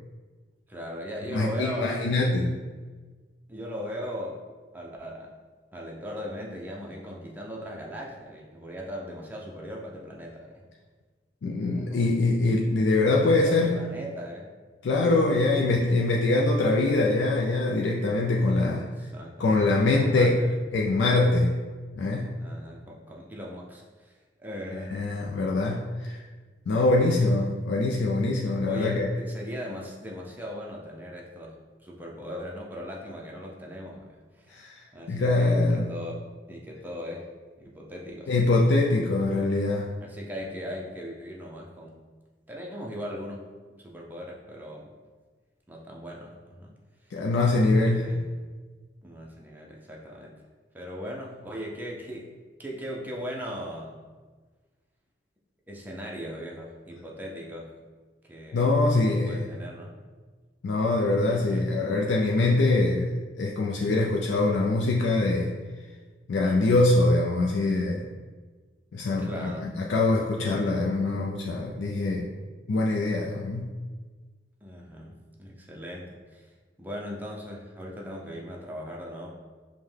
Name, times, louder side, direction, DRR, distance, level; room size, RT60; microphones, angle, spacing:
voice 1, 0.7-2.0 3.5-4.4 4.7-5.3 5.7-10.6 11.5-12.1 13.0-14.5 14.8-15.8 18.8-20.6 22.4-24.1 24.4-25.1 26.9-27.5 28.7-31.5 31.8-34.1 34.4-37.3 37.6-38.3 40.0-42.0 42.5-43.5 43.7-44.9 45.7-46.7 47.5-48.3 49.0-50.4 50.7-52.3 52.6-54.0 55.7-57.7 58.3-58.6 59.0-59.9 61.1-61.7 66.4-66.8 69.2-69.8 74.6-76.5 76.8-79.3, equal, 10° right, -2 dB, 0.4 m, -39 dB
voice 2, 1.3-2.5 11.4-13.8 14.8-18.9 19.4-20.4 20.7-21.5 22.0-22.3 24.9-26.2 26.7-29.1 34.5-34.8 35.1-35.9 38.3-39.9 47.1-48.2 58.5-59.4 60.6-65.5 66.3-68.0 68.9-72.3 72.7-73.7, left 2 dB, 85° left, -2 dB, 0.4 m, -23 dB
5.5 x 2.1 x 3.3 m, 1.4 s
head